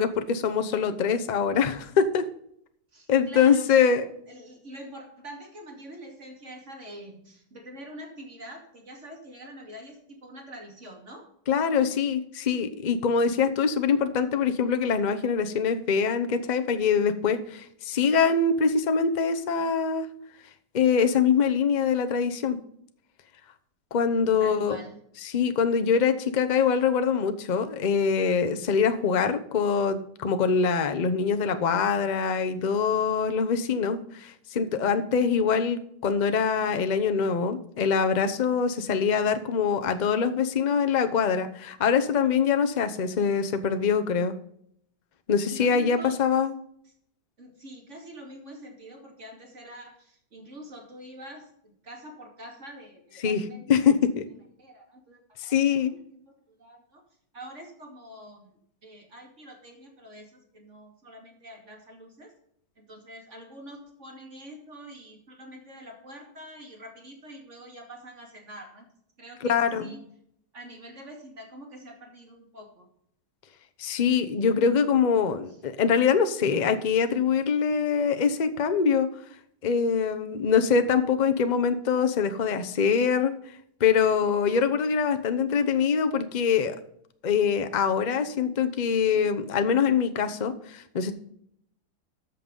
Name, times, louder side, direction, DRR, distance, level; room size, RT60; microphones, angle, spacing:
voice 1, 0.0-2.2 3.1-4.1 11.5-20.1 20.7-22.6 23.9-24.8 25.2-44.3 45.3-46.5 53.2-54.2 55.4-55.9 69.4-69.9 73.8-79.1 79.6-83.3 83.8-86.8 87.2-91.1, left 6 dB, 35° left, 8 dB, 0.7 m, -24 dB
voice 2, 2.9-4.0 4.3-11.3 24.4-25.0 45.5-46.2 46.8-46.9 47.4-53.8 54.6-55.9 56.3-57.0 57.3-62.3 62.8-68.9 69.2-70.0 70.5-72.9, equal, 45° right, 1 dB, 2.7 m, -45 dB
13.5 x 5.9 x 5.4 m, 0.69 s
omnidirectional pair, 1.8 m